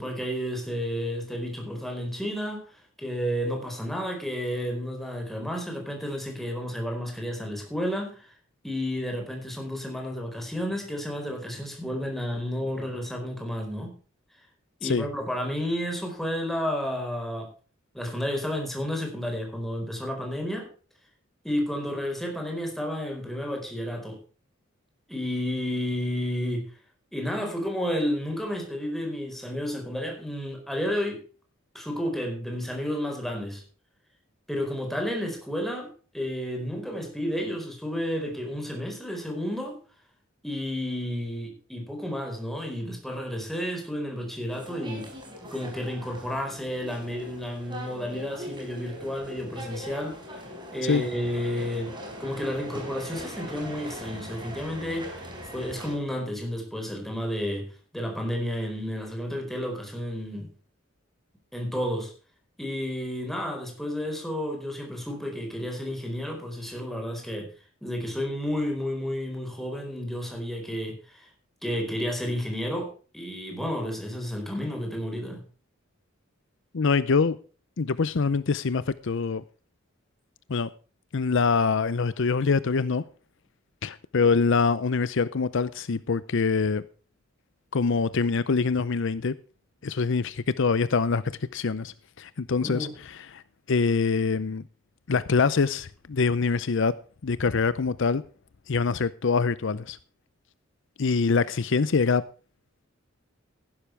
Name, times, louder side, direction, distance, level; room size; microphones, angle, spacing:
voice 1, 0.0-8.3 8.6-13.9 14.8-17.5 17.9-20.7 21.4-24.2 25.1-26.7 27.1-31.2 31.7-33.6 34.5-39.8 40.4-45.1 45.5-50.2 50.7-51.9 52.2-60.5 61.5-62.1 62.6-67.5 67.8-71.3 71.6-75.4 92.6-92.9, equal, ahead, 4.5 m, -31 dB
sound 1, 44.5-55.9, equal, 25° right, 4.8 m, -41 dB
voice 2, 76.7-77.4 77.8-79.4 80.5-80.7 81.1-83.0 83.8-86.8 87.7-89.4 89.8-91.2 91.5-93.4 93.7-94.6 95.1-96.9 97.2-98.2 98.7-100.0 101.0-102.2, left 4 dB, 65° left, 0.6 m, -24 dB
15.0 x 12.0 x 3.4 m
head